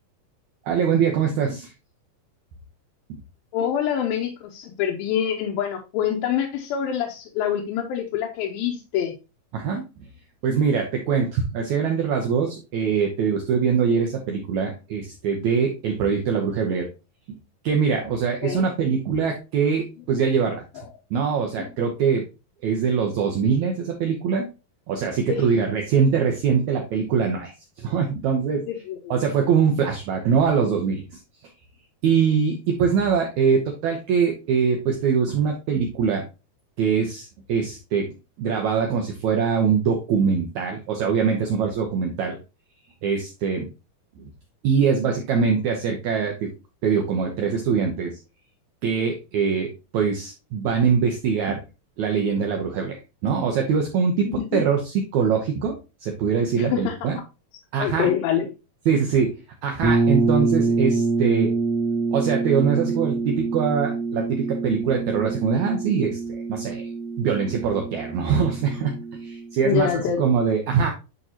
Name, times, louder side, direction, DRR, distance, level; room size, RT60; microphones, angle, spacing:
voice 1, 0.7-1.7 9.5-9.8 10.4-16.9 17.3-17.4 17.6-20.6 21.1-22.2 22.6-24.5 24.9-27.5 27.8-28.7 29.1-31.0 32.0-36.2 36.8-38.1 38.4-42.4 43.0-43.7 44.6-46.5 46.8-48.1 48.8-49.7 49.9-51.6 52.0-53.0 53.2-57.2 57.7-58.1 58.9-59.4 59.6-61.5 62.1-66.9 67.2-69.0 69.2-69.9 70.2-70.9, right 6 dB, 70° right, 2 dB, 1.8 m, -23 dB
voice 2, 3.5-9.1 18.4-18.7 21.6-21.7 25.3-25.5 28.7-29.0 54.3-54.6 56.6-57.0 57.8-58.5 69.6-70.2, left 9 dB, 80° left, 0 dB, 2.5 m, -25 dB
sound 1, 59.8-69.5, right 3 dB, 30° right, 1.7 m, -25 dB
11.0 x 3.7 x 2.9 m, 0.29 s
omnidirectional pair, 4.3 m